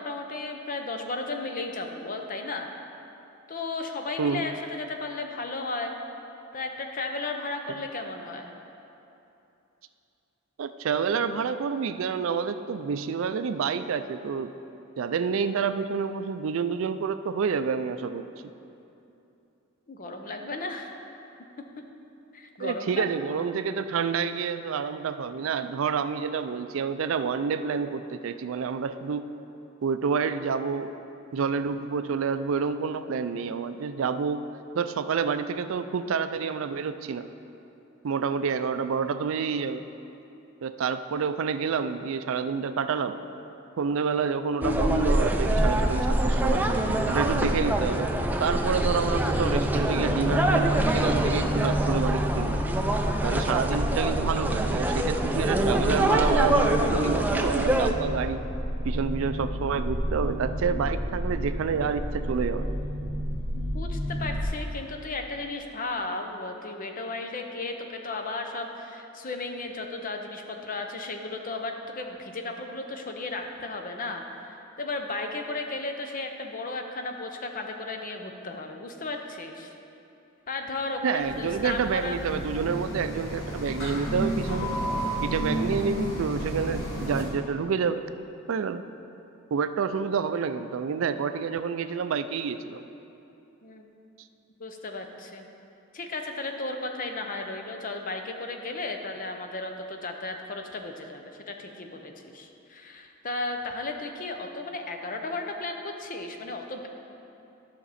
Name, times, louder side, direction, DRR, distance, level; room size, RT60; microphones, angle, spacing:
voice 1, 0.0-2.7 3.5-5.9 6.5-8.5 19.9-21.0 22.3-23.1 63.5-74.2 74.8-79.7 80.5-82.2 93.6-93.9 94.6-95.5 95.9-106.9, left 2 dB, 40° left, 4 dB, 0.7 m, -34 dB
voice 2, 10.6-14.5 15.0-18.3 22.6-29.3 29.8-30.9 31.3-34.5 34.7-37.3 38.0-39.8 40.6-43.2 43.8-46.7 47.1-48.1 48.4-52.6 53.2-58.4 58.8-62.8 81.0-84.8 85.2-88.1 88.5-88.9 89.5-92.8, right 6 dB, 65° right, 10 dB, 0.4 m, -28 dB
sound 1, 44.6-57.9, right 1 dB, 10° right, 0.4 m, -26 dB
sound 2, 45.5-64.4, equal, 15° left, 1.1 m, -30 dB
sound 3, 81.2-87.2, right 1 dB, 65° left, 2.0 m, -32 dB
13.0 x 5.9 x 4.1 m, 2.8 s
head